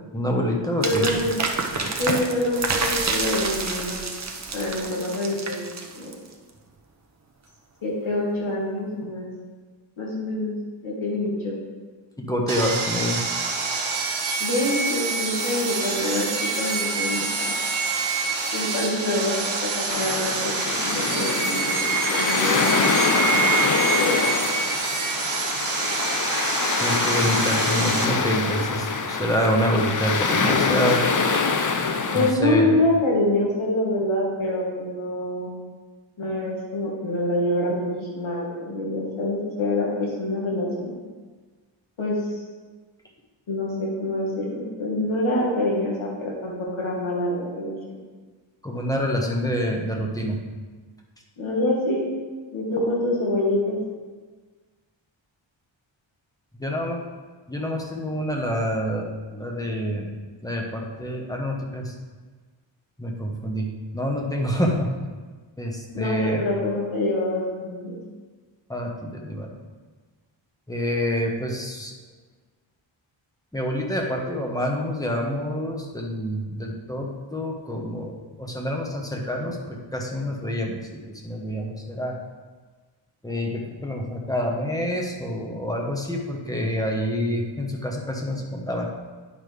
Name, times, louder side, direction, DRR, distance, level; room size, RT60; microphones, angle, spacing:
voice 1, 0.1-1.2 12.2-13.2 26.8-31.0 32.1-32.7 48.6-50.4 56.6-57.0 57.5-60.1 60.4-61.9 63.0-63.7 63.9-64.9 65.6-66.4 68.7-69.5 70.7-71.9 73.5-82.2 83.2-88.9, equal, 10° left, 0 dB, 1.0 m, -27 dB
voice 2, 0.8-1.3 2.0-4.0 4.5-5.6 5.9-6.1 7.8-9.3 10.0-10.5 10.8-11.6 14.4-17.6 18.5-23.0 23.3-24.3 32.1-35.5 36.2-40.9 42.0-42.4 43.5-48.0 51.4-52.1 52.5-53.8 65.9-68.0, left 1 dB, 85° left, -4 dB, 1.7 m, -26 dB
sound 1, 0.8-6.3, right 3 dB, 35° right, 0.8 m, -28 dB
Sawing, 12.5-28.0, right 4 dB, 90° right, 1.2 m, -26 dB
sound 2, 19.9-32.3, left 4 dB, 40° left, 0.5 m, -24 dB
9.9 x 5.3 x 3.3 m, 1.4 s
wide cardioid pair, 130°, 47 cm